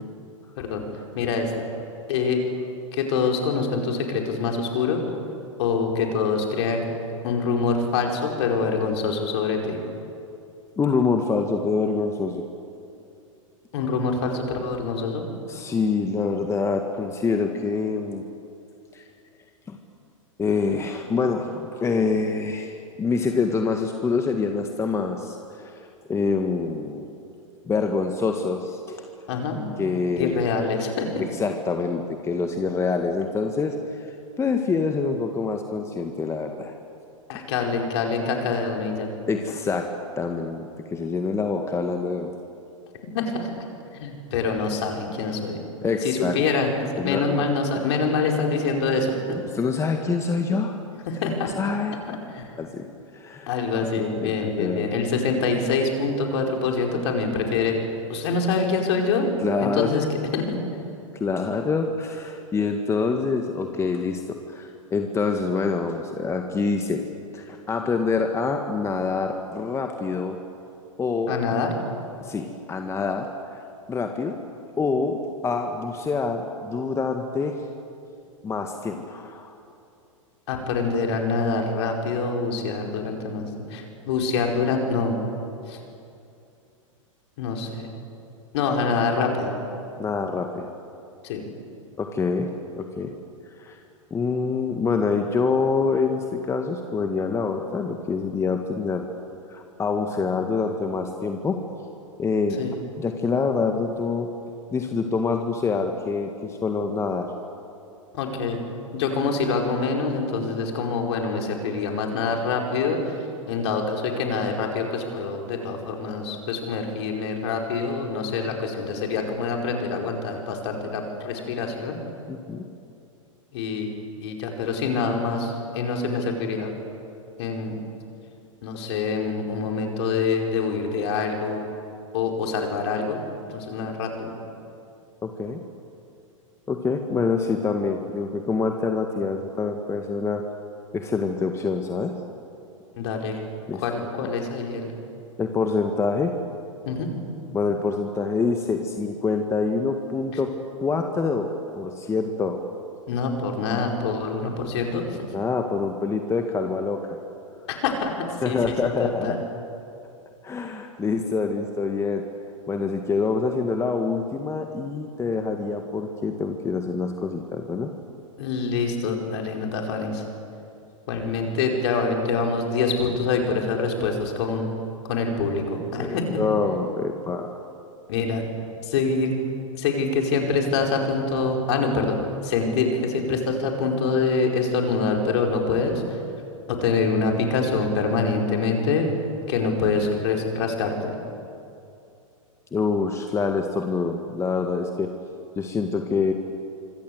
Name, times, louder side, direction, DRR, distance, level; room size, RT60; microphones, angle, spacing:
voice 1, 1.1-1.5 2.1-2.4 2.9-5.0 5.6-6.8 7.2-9.8 13.7-15.2 29.3-29.6 30.2-31.2 37.3-39.1 43.1-43.5 43.9-45.6 46.0-49.4 51.1-51.5 52.1-52.4 53.5-57.8 58.1-59.3 59.6-60.0 60.3-60.6 71.3-71.7 80.5-85.2 85.7-85.8 87.4-87.9 88.5-89.5 91.2-91.4 102.6-102.7 108.1-108.6 108.9-113.1 113.5-122.0 123.5-123.9 124.2-126.7 127.4-127.8 128.6-131.7 132.1-133.2 133.5-134.3 143.0-143.4 143.8-144.9 146.9-147.1 150.3-150.4 153.1-155.0 157.7-159.4 168.4-170.2 171.1-174.7 175.1-176.2 178.1-178.4 178.8-179.3 179.7-186.2 186.7-189.1 189.5-191.1, left 4 dB, 55° left, 2 dB, 5.1 m, -25 dB
voice 2, 10.8-12.4 15.5-18.2 18.9-19.0 19.7-19.8 20.4-27.1 27.7-29.0 29.8-30.5 31.2-34.1 34.4-36.7 39.3-39.9 40.2-42.3 45.8-46.4 47.0-47.5 49.4-50.8 51.2-52.0 52.6-52.9 53.1-53.5 54.0-54.3 54.6-54.9 59.4-60.2 61.2-67.0 67.3-70.4 71.0-71.4 72.2-73.6 73.9-74.4 74.8-77.7 78.4-79.5 90.0-90.7 92.0-92.5 92.8-93.1 93.6-93.8 94.1-99.0 99.5-101.6 102.2-102.6 103.0-104.3 104.7-107.3 122.3-122.7 135.2-135.6 136.7-140.4 140.9-142.2 143.7-143.8 145.4-146.4 147.5-150.5 150.8-152.6 155.3-157.2 158.4-159.5 160.4-162.2 162.7-167.9 176.0-177.5 192.7-195.1 195.6-196.3, left 4 dB, 15° left, 5 dB, 1.8 m, -26 dB
26.0 x 26.0 x 8.1 m, 2.6 s
figure-of-eight pair, 100°, 17 cm